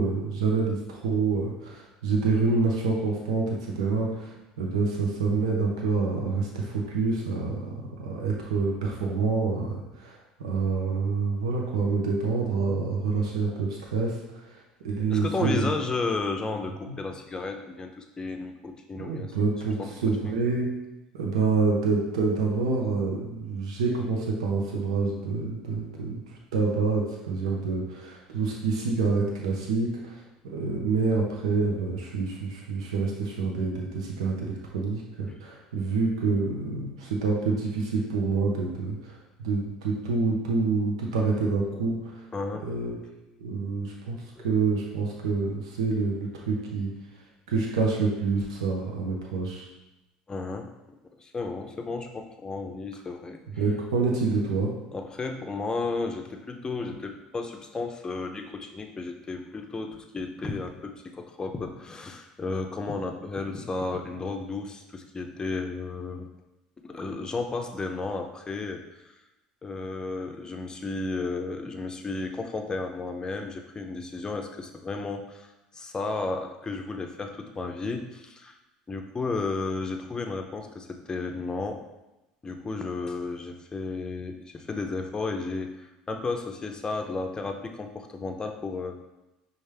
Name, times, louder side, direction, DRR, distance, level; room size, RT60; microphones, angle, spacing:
voice 1, 0.0-10.2 10.4-14.2 14.8-15.8 16.9-17.0 19.0-20.7 21.1-26.2 26.5-30.2 30.4-39.2 39.4-42.2 42.6-43.0 43.4-44.2 44.4-46.9 47.5-49.7 53.6-54.7, right 4 dB, 85° right, -1 dB, 0.7 m, -27 dB
voice 2, 15.1-19.4 19.8-19.9 20.2-20.3 42.3-42.7 44.4-44.5 50.3-53.4 54.9-66.3 66.8-68.8 69.6-75.5 75.7-78.6 78.9-81.8 82.4-89.0, left 3 dB, 25° left, 4 dB, 0.6 m, -33 dB
5.4 x 2.5 x 3.3 m, 0.99 s
hypercardioid pair, 75°, 3 cm